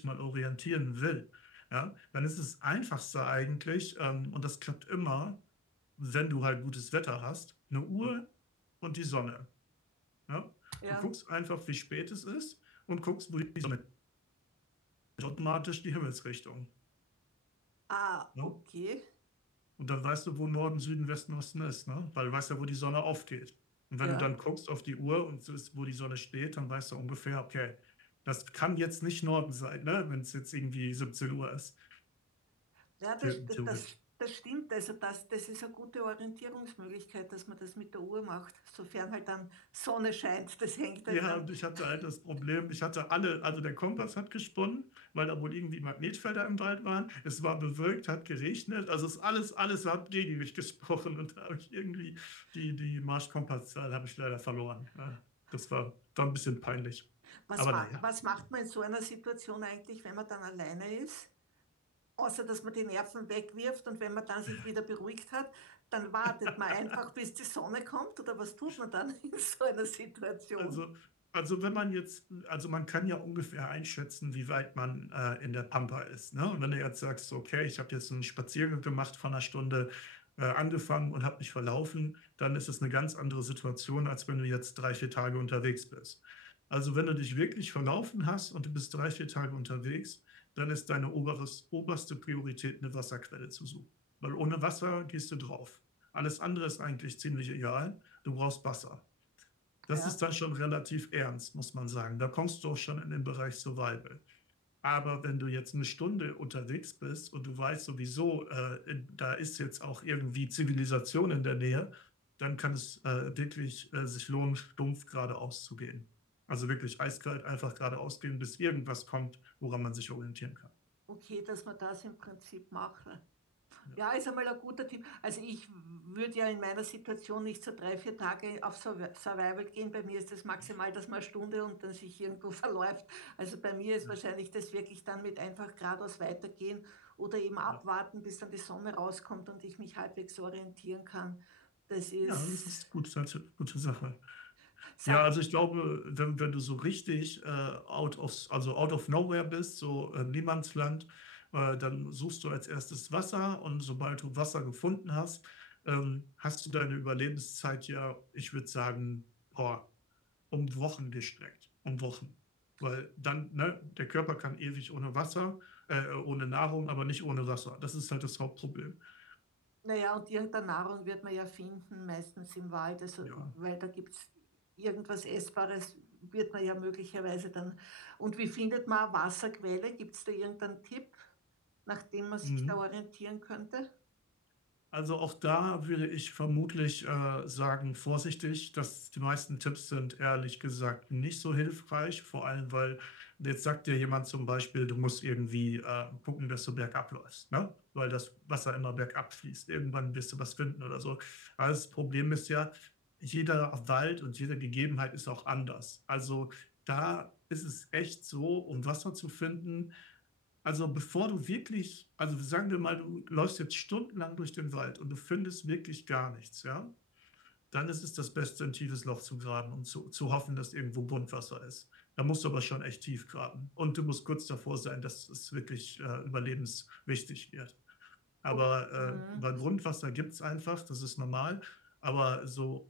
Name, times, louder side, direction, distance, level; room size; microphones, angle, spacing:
voice 1, 0.0-5.3 6.0-7.4 7.7-8.2 8.8-9.5 10.3-12.5 12.9-13.8 15.2-16.7 18.4-18.5 19.8-23.4 23.9-27.7 28.3-32.0 33.2-33.8 41.1-55.2 55.5-57.0 57.6-58.0 64.5-64.7 66.9-67.0 70.6-70.9 71.3-93.8 94.2-95.8 96.1-98.0 98.2-99.0 99.9-104.2 104.8-112.1 112.4-116.0 116.5-119.3 119.6-120.7 123.9-124.0 137.7-137.8 142.2-144.5 144.8-159.2 159.5-159.8 160.5-161.5 161.8-162.3 162.8-169.3 173.2-173.5 182.4-182.7 184.9-197.7 197.9-202.9 203.2-210.1 210.6-216.9 217.7-227.7 228.0-228.2 228.4-232.8, left 3 dB, 65° left, 0.7 m, -36 dB
voice 2, 17.9-19.0 24.0-24.3 33.0-33.4 33.7-33.9 34.2-41.4 41.8-41.9 52.5-52.6 57.2-61.3 62.2-70.8 99.9-100.1 121.1-123.2 123.7-142.8 144.6-145.2 169.8-174.2 174.8-181.3 181.9-183.9 228.5-228.6 229.0-229.5, right 4 dB, 85° right, 0.8 m, -38 dB
8.5 x 5.7 x 2.6 m
head